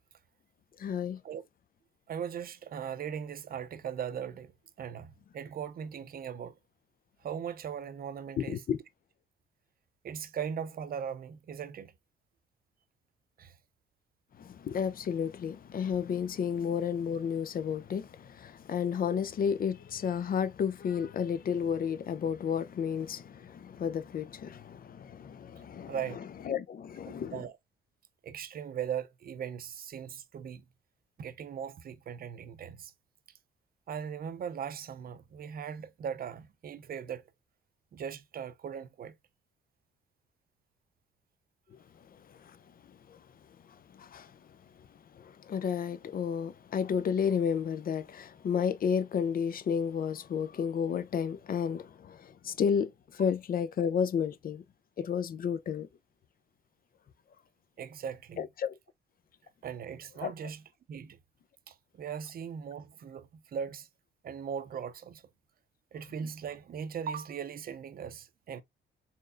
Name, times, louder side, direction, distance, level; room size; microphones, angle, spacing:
voice 1, 0.8-1.2 8.4-8.8 14.4-27.4 44.0-44.3 45.2-54.6 55.0-55.9 58.4-58.8 60.2-60.3, left 7 dB, 45° left, 0.5 m, -32 dB
voice 2, 2.1-4.5 4.8-6.5 7.2-8.6 10.0-11.9 13.4-13.5 25.9-26.2 27.1-27.5 28.2-30.6 31.2-32.9 33.9-37.2 37.9-39.1 57.8-58.5 59.6-60.6 60.9-61.2 61.7-63.9 64.2-65.2 65.9-68.6, right 8 dB, 50° right, 0.6 m, -39 dB
4.2 x 3.2 x 2.5 m
cardioid pair, 90°, 20 cm